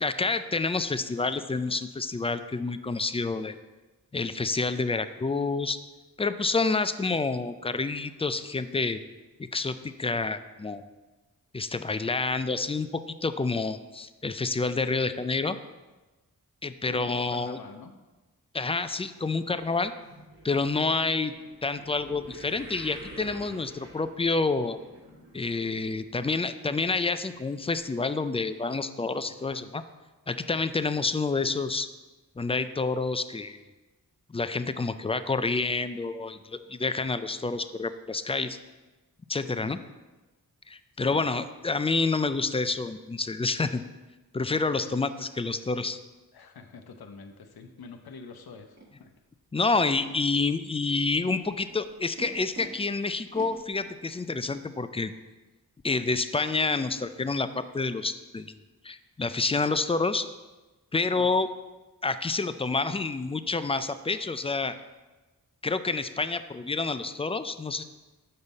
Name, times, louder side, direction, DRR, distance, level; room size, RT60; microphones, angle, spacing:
voice 1, 0.0-3.6 4.1-5.8 6.2-9.0 9.4-10.8 11.5-15.6 16.6-17.6 18.5-19.9 20.4-21.3 21.6-24.8 25.3-29.8 30.3-31.9 32.4-33.6 34.3-38.6 39.3-39.8 40.7-43.8 44.3-46.0 49.5-55.1 55.8-58.5 58.8-60.3 60.9-61.5 62.0-64.8 65.6-67.8, left 3 dB, 15° left, 11 dB, 0.3 m, -28 dB
voice 2, 16.9-17.9 41.0-41.3 44.9-45.0 46.3-49.1 50.6-50.8 61.1-61.3, left 4 dB, 80° left, 6 dB, 0.8 m, -46 dB
sound 1, 19.6-26.0 26.2-26.7 27.3-27.4 27.7-27.8, right 1 dB, 90° right, 2.2 m, -48 dB
Animal, 48.8-48.9 49.6-50.2 51.0-52.7 53.3-54.6, right 4 dB, 45° right, 1.5 m, -46 dB
6.7 x 5.4 x 4.0 m, 1.2 s
cardioid pair, 60°, 37 cm